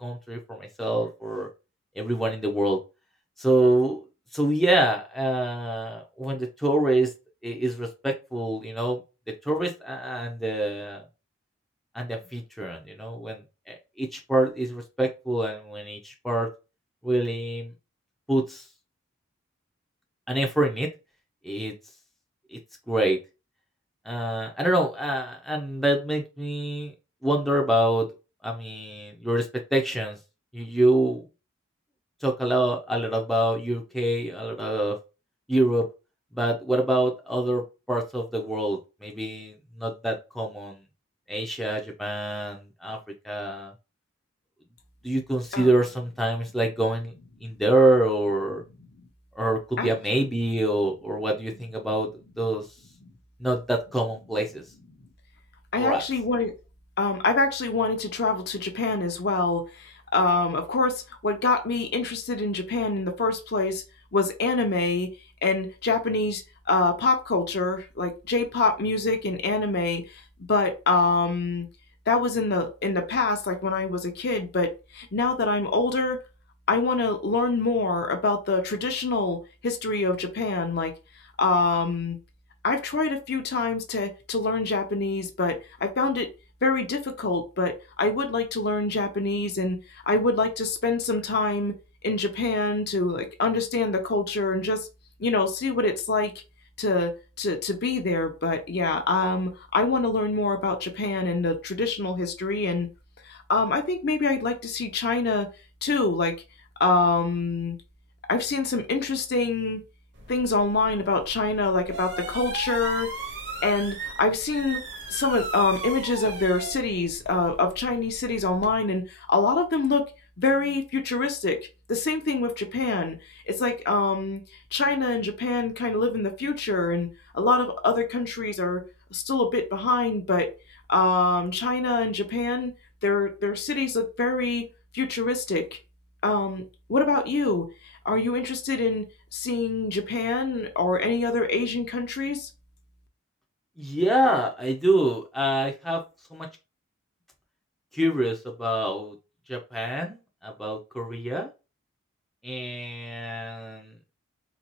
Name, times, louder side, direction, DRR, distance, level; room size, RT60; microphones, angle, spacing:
voice 1, 0.0-1.5 2.0-2.8 3.4-4.0 4.3-7.1 7.4-9.0 9.5-11.0 11.9-13.4 13.7-16.5 17.0-17.7 18.3-18.6 20.3-20.9 21.4-21.7 22.5-22.6 22.9-23.2 24.1-26.9 27.2-28.1 28.4-30.2 30.5-31.2 32.2-35.0 35.5-35.9 36.3-40.8 41.3-43.0 43.2-43.7 45.0-47.1 47.4-48.6 49.4-52.1 52.4-52.6 53.4-54.6 55.8-56.0 143.8-146.0 146.3-146.5 147.9-149.1 149.5-151.5 152.4-153.9, right 1 dB, ahead, 0 dB, 0.5 m, -26 dB
voice 2, 55.7-56.5 57.0-63.8 64.1-65.1 65.4-66.4 66.7-70.0 70.5-71.7 72.1-74.7 74.9-76.2 76.7-79.4 79.6-80.9 81.4-82.2 82.6-86.3 86.6-87.7 88.0-89.8 90.1-91.7 92.0-94.9 95.2-96.3 96.8-97.1 97.4-102.9 103.3-105.5 105.8-106.3 106.8-107.8 108.3-109.8 110.3-113.1 113.6-114.8 115.1-120.0 120.4-121.6 121.9-123.2 123.5-124.4 124.7-127.1 127.3-128.8 129.1-130.5 130.9-132.7 133.0-134.6 134.9-135.6 136.2-136.6 136.9-137.7 138.0-139.0 139.3-142.5, left 3 dB, 50° left, 5 dB, 0.6 m, -25 dB
sound 1, 110.2-118.7, right 3 dB, 55° right, 1.0 m, -37 dB
3.9 x 2.3 x 2.9 m, 0.29 s
head